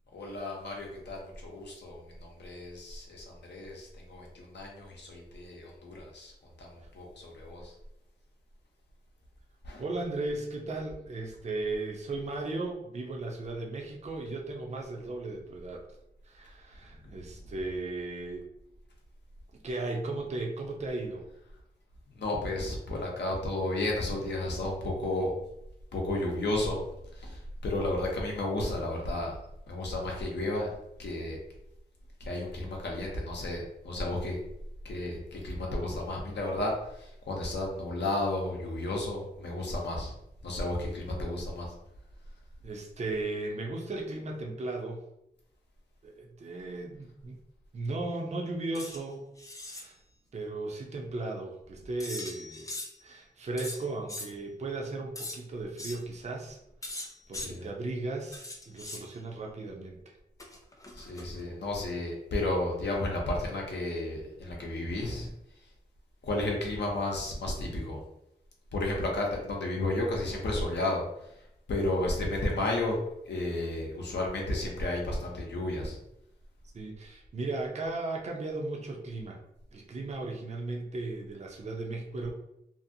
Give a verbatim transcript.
Hola Mario, ¿qué tal? Mucho gusto. Mi nombre es, es Andrés, tengo veintiún años y soy de Honduras. Contame un poco sobre vos. Hola Andrés, ¿qué tal? Este, soy Mario, vivo en la Ciudad de México y yo tengo más del doble de tu edad. Este, ¿qué hay? ¿Cómo te, cómo te ha ido? No, pues por acá todo bien, esos días ha estado un poco, poco lluvioso, pero la verdad que a mí me gusta, la verdad, me gusta más que llueva que, que hay un clima caliente, no sé, no sé a vos qué, qué, qué clima te gusta más. A mí la verdad, cuando está nublado, lluvioso, me gusta más. No sé a vos qué clima te gusta más. Este, me gusta el clima templado, eh, eh, no, no lluvioso, pero sí templado, que esté fresco, aunque pueda hacer un poquito de frío quizás, porque Sí, te abrigas y lo solucionas rápidamente. sí, sí, no sé, pero digamos en la parte en la que, en la que vivís, ¿cuál es el clima más, más típico? Por ejemplo, acá donde vivo yo casi siempre es soleado, pero este mes de mayo eh, usualmente siempre hay bastantes lluvias. Sí, mira, acá ha cambiado mucho el clima. El clima originalmente de la Ciudad de México era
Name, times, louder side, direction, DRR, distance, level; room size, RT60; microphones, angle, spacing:
voice 1, 0.1-6.3 6.6-7.7 9.6-9.8 17.0-17.2 17.5-17.7 22.1-25.3 25.9-26.8 27.1-29.4 29.7-30.7 31.0-31.4 32.2-34.4 34.8-40.1 40.4-41.8 57.3-57.6 60.9-65.3 66.2-68.0 68.7-71.4 71.7-73.0 73.3-76.0, left 1 dB, 80° left, -1 dB, 0.6 m, -33 dB
voice 2, 9.8-15.8 16.2-18.5 19.6-21.3 42.6-45.0 46.0-47.4 47.7-49.3 49.6-50.0 50.3-52.7 53.0-60.2 76.7-79.4 79.7-82.3, right 2 dB, 40° right, 0 dB, 0.4 m, -36 dB
sound 1, 48.7-49.0 49.4-49.9 52.0-53.0 53.6-54.3 55.2-55.4 55.8-56.0 56.8-57.5 58.3-59.1 60.4-61.4, left 2 dB, 20° left, 0.4 m, -40 dB
2.6 x 2.5 x 2.6 m, 0.81 s
wide cardioid pair, 145°, 18 cm